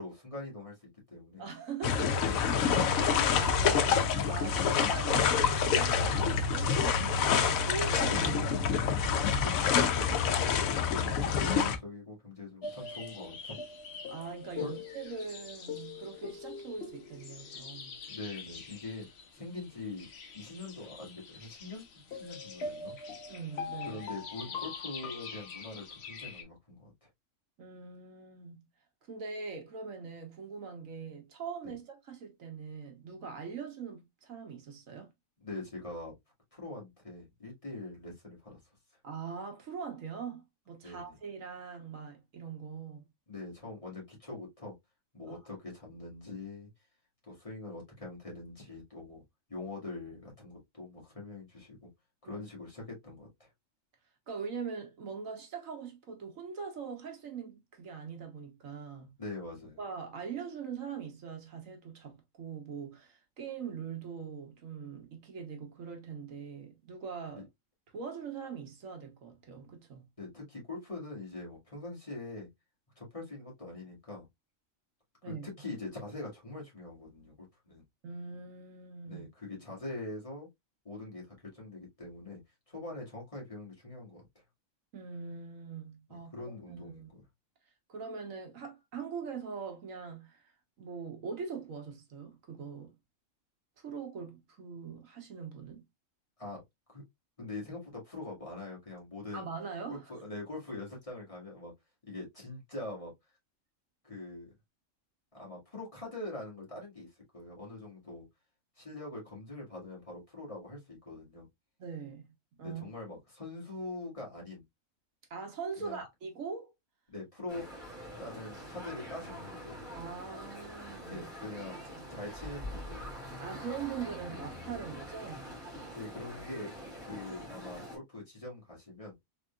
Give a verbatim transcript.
순간이동 할 수 있기 때문에 적이고 경제적으로 참 좋은 것 같아요. 아, 그러니까 연태를 그렇게 시작해볼 수 있겠네요. 그럼. 네, 네, 이게 생긴 지 이십 년도 안 됐어요. 한 십 년? 십 년 정도 됐나? 음, 네. 그런데 골프에 대한 문화를 좀 굉장히 많이 바꾼 것 같아요. 음, 근데 그러면은 궁금한 게 처음에 네. 시작하실 때는 누가 알려주는 사람이 있었어요? 네, 제가 프로한테 일 대일 레슨을 받았었어요. 아, 프로한테요? 뭐 네, 네. 자세랑 막 이런 거. 네, 처음 완전 기초부터 뭐 아, 어떻게 잡는지 또 스윙을 어떻게 하면 되는지 또 뭐 용어들 같은 것도 막 설명해 주시고 그런 식으로 시작했던 것 같아요. 그러니까 왜냐면 뭔가 시작하고 싶어도 혼자서 할 수 있는 그게 아니다 보니까 네, 맞아요. 뭔가 알려주는 사람이 있어야 자세도 잡고 뭐 게임 룰도 좀 익히게 되고 그럴 텐데 누가 네, 도와주는 사람이 있어야 될 것 같아요. 그쵸? 네, 특히 골프는 이제 뭐 평상시에 접할 수 있는 것도 아니니까 그 네. 특히 이제 자세가 정말 중요하거든요, 골프는. 네, 음, 그게 자세에서 모든 게 다 결정되기 때문에 초반에 정확하게 배우는 게 중요한 것 같아요. 음, 네, 아, 그런 운동인 그러면은, 거예요. 그러면은 하, 한국에서 그냥 뭐 어디서 구하셨어요? 그거 프로 골프 하시는 분은? 아, 그, 근데 생각보다 프로가 많아요. 그냥 아, 모든 많아요? 골프, 네, 골프 연습장을 가면 막 이게 진짜 막 그 아마 프로 카드라는 걸 따는 게 있을 거예요. 어느 정도 실력을 검증을 받으면 바로 프로라고 할 수 있거든요. 네. 근데 어. 정말 막 선수가 아닌 아, 선수가 그냥 아니고? 네, 프로라는 카드를 따시는 거예요. 아, 네, 그냥 잘 치는 거죠. 아, 그런 분들은 마타를 오죠? 네, 그런 게 그 아마 골프 지점 가시면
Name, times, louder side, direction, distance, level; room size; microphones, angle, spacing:
voice 1, 0.0-1.4 2.6-2.8 9.2-10.4 11.0-13.6 14.6-14.7 18.1-19.1 19.3-20.1 20.3-22.9 23.8-27.1 31.6-31.7 35.4-36.1 36.5-38.6 40.8-41.2 43.3-44.7 45.1-46.7 47.2-49.2 49.5-51.9 52.2-53.5 59.2-59.8 67.3-67.4 70.2-72.5 73.0-74.3 75.2-77.8 79.1-80.5 80.8-82.4 82.7-84.2 86.1-87.2 96.4-96.6 96.9-97.0 97.4-99.5 99.9-101.7 102.1-103.1 104.0-104.5 105.3-108.3 108.7-111.5 112.6-114.6 115.8-116.0 117.1-117.7 118.1-119.8 121.1-123.0 124.3-124.4 125.9-126.7 127.0-129.1, left 2 dB, 25° left, 1.7 m, -43 dB
voice 2, 1.4-2.5 2.9-8.9 11.0-11.6 14.1-18.0 23.3-24.0 27.6-28.7 29.1-35.1 39.0-43.1 45.3-45.4 52.2-52.5 54.3-59.1 59.8-67.5 67.9-70.1 75.2-75.5 78.0-79.2 84.9-87.1 87.9-90.4 90.8-92.9 93.8-95.8 99.3-100.0 111.8-112.3 112.6-112.9 115.3-116.7 119.9-121.3 121.9-122.1 123.4-125.5, right 5 dB, 75° right, 1.4 m, -42 dB
sound 1, 1.8-11.8, left 6 dB, 90° left, 1.0 m, -27 dB
sound 2, 12.6-26.4, left 5 dB, 55° left, 1.0 m, -43 dB
sound 3, 117.5-128.0, equal, 5° right, 1.9 m, -45 dB
3.7 x 3.4 x 2.2 m
omnidirectional pair, 1.4 m